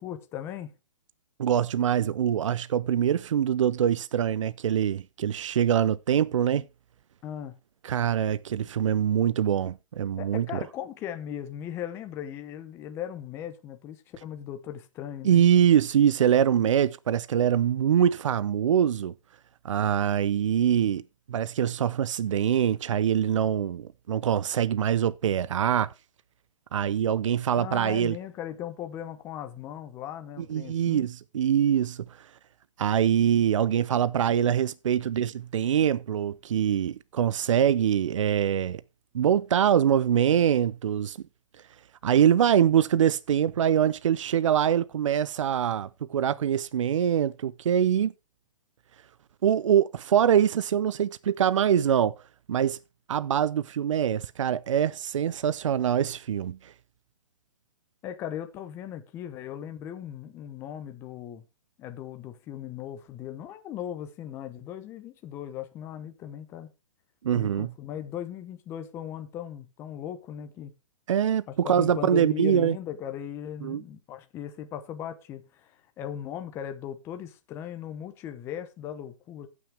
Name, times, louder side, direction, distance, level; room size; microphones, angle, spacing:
voice 1, 0.0-0.7 7.2-7.6 10.2-15.4 27.5-31.1 58.0-61.4 61.8-66.7 67.3-70.7 71.5-79.5, left 10 dB, 15° left, 0.7 m, -38 dB
voice 2, 1.4-6.6 7.8-10.6 15.2-19.1 19.6-21.0 21.3-25.9 26.7-28.2 30.5-32.3 32.8-38.8 39.1-41.2 42.0-48.1 49.4-52.1 52.5-52.8 53.1-56.7 67.2-67.7 71.1-72.8 73.6-73.8, right 9 dB, 70° right, 0.5 m, -24 dB
16.0 x 6.2 x 3.3 m
hypercardioid pair, 160°, 17 cm